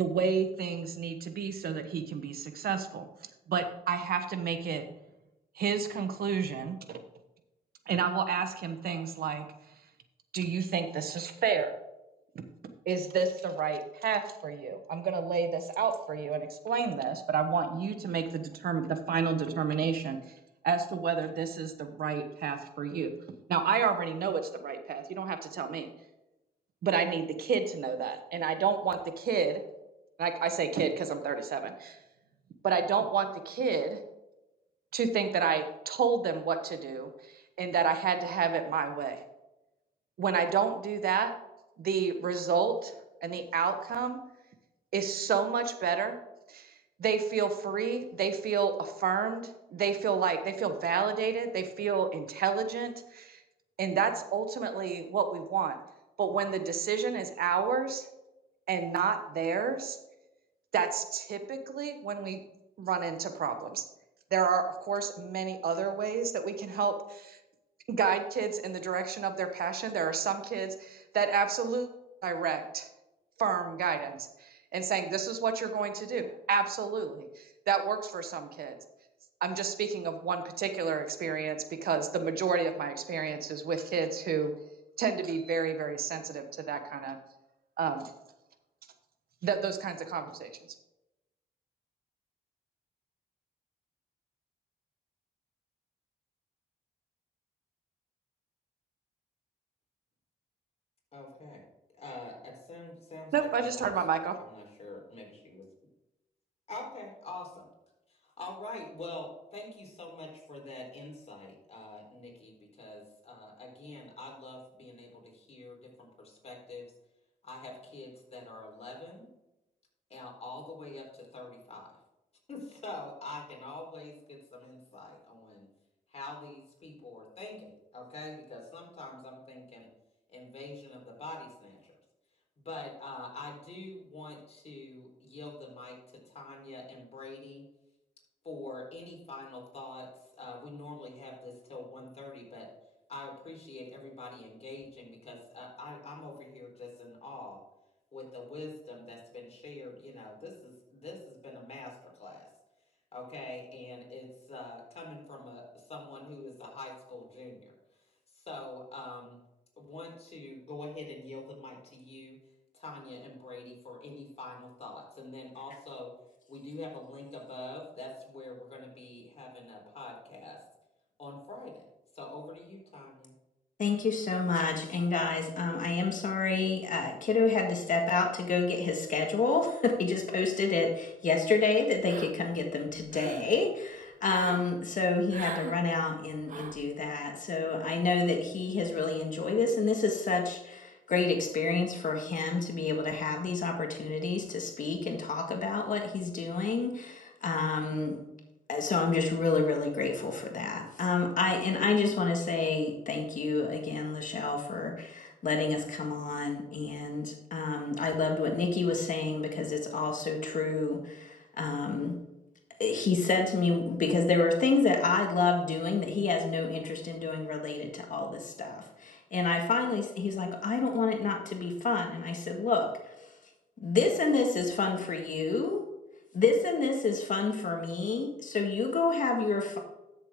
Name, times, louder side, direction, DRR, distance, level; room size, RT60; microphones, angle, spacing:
voice 1, 0.0-3.1 3.5-4.8 5.6-7.0 7.9-9.5 10.3-11.7 12.3-12.4 12.9-20.2 20.6-23.1 23.5-25.9 26.8-29.6 30.2-32.0 32.6-34.0 34.9-37.1 37.6-39.2 40.2-41.3 41.8-42.9 43.2-44.2 44.9-46.1 46.5-46.7 47.0-53.4 53.8-55.8 56.2-58.1 58.7-60.0 60.7-62.4 62.8-63.8 64.3-67.4 67.9-71.9 72.2-72.9 73.4-78.8 79.4-84.5 85.0-87.2 87.8-88.1 89.4-90.5 103.3-104.3, right 6 dB, 80° right, 9 dB, 1.1 m, -30 dB
voice 2, 101.1-101.6 102.0-105.7 106.7-107.7 108.1-116.9 117.4-119.3 120.1-121.9 122.5-125.7 126.1-129.9 130.3-131.9 132.6-136.0 136.2-137.6 138.4-142.7 143.1-147.6 148.1-152.5 153.1-157.7 158.3-159.4 159.8-162.4 162.7-166.1 166.5-170.6 171.2-171.9 172.1-173.3, left 2 dB, 45° left, -1 dB, 4.0 m, -45 dB
voice 3, 173.8-198.2 198.7-212.2 212.8-223.1 223.8-225.8 226.3-229.8, left 4 dB, 60° left, 4 dB, 1.7 m, -29 dB
sound 1, 182.1-182.6 182.9-183.5 184.3-184.7 185.3-185.8 186.5-186.8, right 7 dB, 60° right, 0.8 m, -40 dB
12.5 x 7.0 x 3.7 m, 0.94 s
cardioid pair, 100°, 15 cm